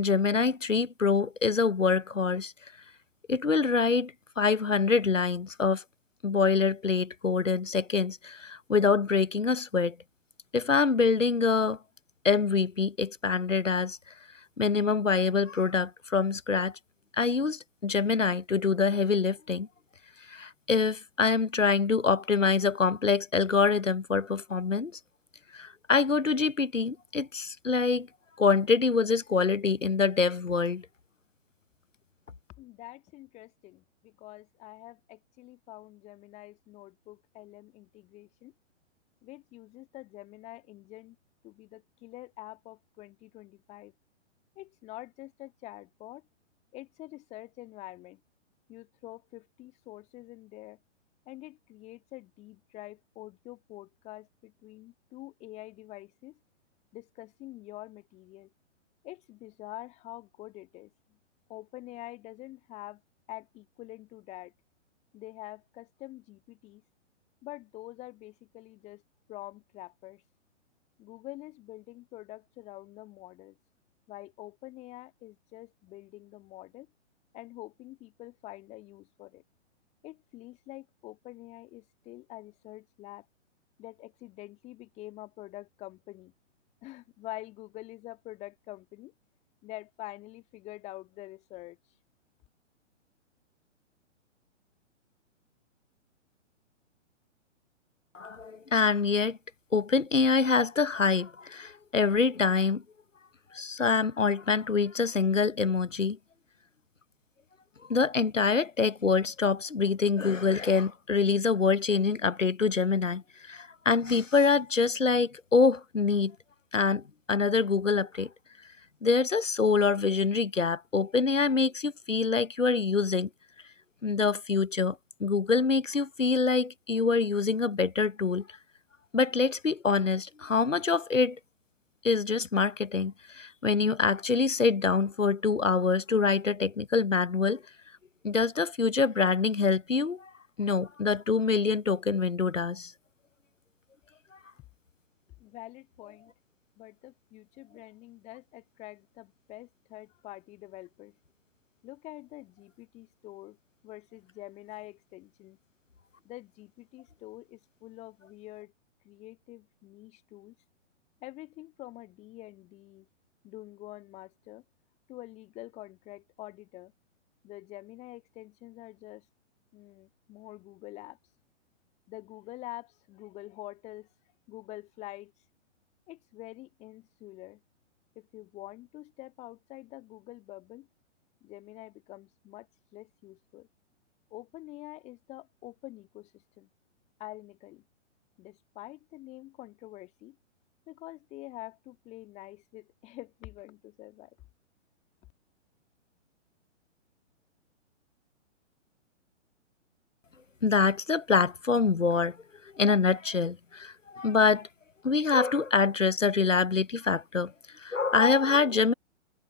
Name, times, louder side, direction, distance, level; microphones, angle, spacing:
voice 1, 0.0-2.5 3.3-5.8 6.2-10.0 10.5-11.8 12.2-14.0 14.6-16.8 17.1-19.7 20.3-24.9 25.5-28.1 28.4-30.9 98.1-99.4 99.7-102.8 103.5-106.2 107.9-116.4 116.7-118.3 119.0-123.3 124.0-128.5 129.1-131.4 132.0-137.6 138.2-140.3 140.6-142.9 200.6-202.4 202.6-204.7 205.0-208.9, left 5 dB, 85° left, 0.9 m, -25 dB
voice 2, 32.6-38.5 39.2-41.2 41.4-43.9 44.6-46.2 46.7-48.2 48.7-50.8 51.3-56.4 56.9-58.5 59.0-61.2 61.5-63.0 63.3-64.5 65.1-66.8 67.4-69.0 69.3-70.2 71.0-73.6 74.1-76.9 77.3-79.4 80.0-83.3 83.8-86.3 86.8-89.1 89.6-91.8 145.4-146.3 146.8-151.2 151.8-153.6 153.8-155.6 156.2-158.7 159.0-160.6 161.2-163.1 163.4-164.6 165.1-166.9 167.4-169.3 169.7-171.2 172.1-174.1 174.5-175.3 176.1-177.6 178.2-180.9 181.4-182.7 182.9-183.7 184.3-186.7 187.2-187.8 188.4-190.4 190.9-194.4, left 18 dB, 20° left, 1.7 m, -46 dB
figure-of-eight pair, 125°, 37 cm